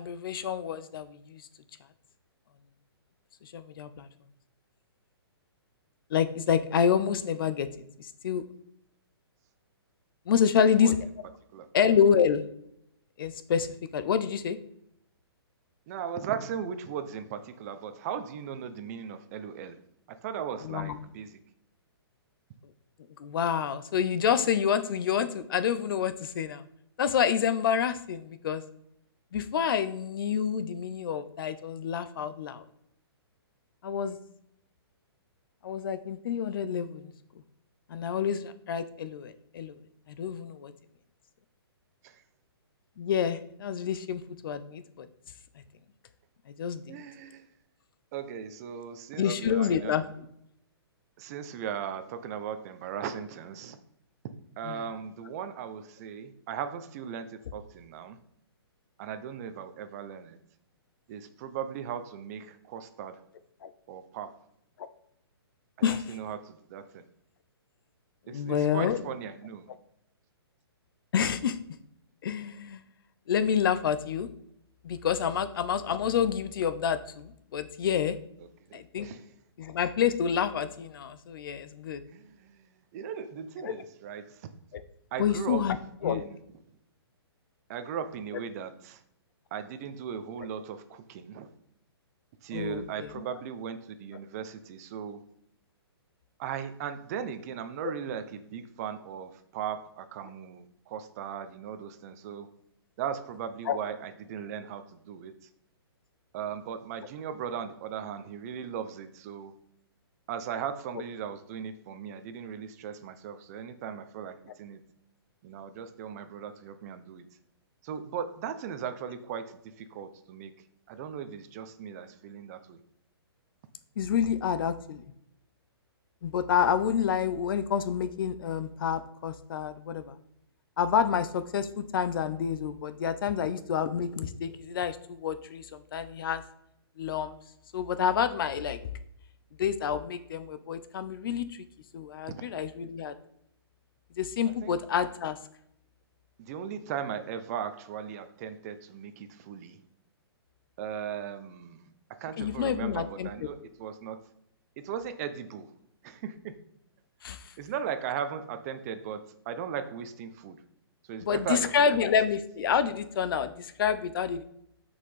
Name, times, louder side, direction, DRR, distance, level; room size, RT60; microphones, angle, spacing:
voice 1, 0.0-1.4 3.4-4.1 6.1-7.7 8.2-8.4 10.3-11.0 11.7-12.4 13.2-13.7 13.9-14.6 20.6-21.0 23.2-26.6 27.0-28.6 29.3-32.6 33.8-34.2 35.6-37.1 37.9-39.7 40.1-40.7 43.0-45.1 46.6-46.9 49.2-50.0 54.7-54.8 63.6-63.7 65.8-66.0 68.3-69.0 71.1-71.6 72.2-72.8 73.3-74.3 74.8-78.2 78.7-79.1 79.6-82.0 83.6-83.7 85.2-85.8 86.0-86.2 92.5-93.1 103.7-103.8 124.0-125.0 126.2-130.2 130.8-136.4 137.0-137.4 137.7-138.8 139.6-141.5 141.9-143.1 144.2-145.4 152.4-153.3 157.2-157.4 161.3-164.4, left 8 dB, 55° left, 12 dB, 0.8 m, -28 dB
voice 2, 10.5-10.9 11.5-11.7 15.9-19.8 20.1-21.4 42.0-42.2 46.9-47.5 48.1-50.0 51.2-53.8 54.6-58.2 59.0-60.4 61.1-63.2 63.9-64.4 65.9-67.0 68.3-69.7 78.4-79.3 82.1-84.5 85.1-85.7 86.0-86.4 87.7-89.0 89.5-91.5 92.4-95.2 96.4-102.5 103.0-105.5 106.3-109.5 110.3-114.8 115.4-117.3 117.8-120.5 120.9-122.8 144.6-144.8 146.4-149.8 150.8-151.9 152.2-154.2 154.8-155.7 156.0-156.6 157.6-160.6 161.0-162.1, right 8 dB, 35° right, 10 dB, 0.9 m, -38 dB
6.6 x 6.0 x 5.6 m, 0.75 s
hypercardioid pair, 145°, 14 cm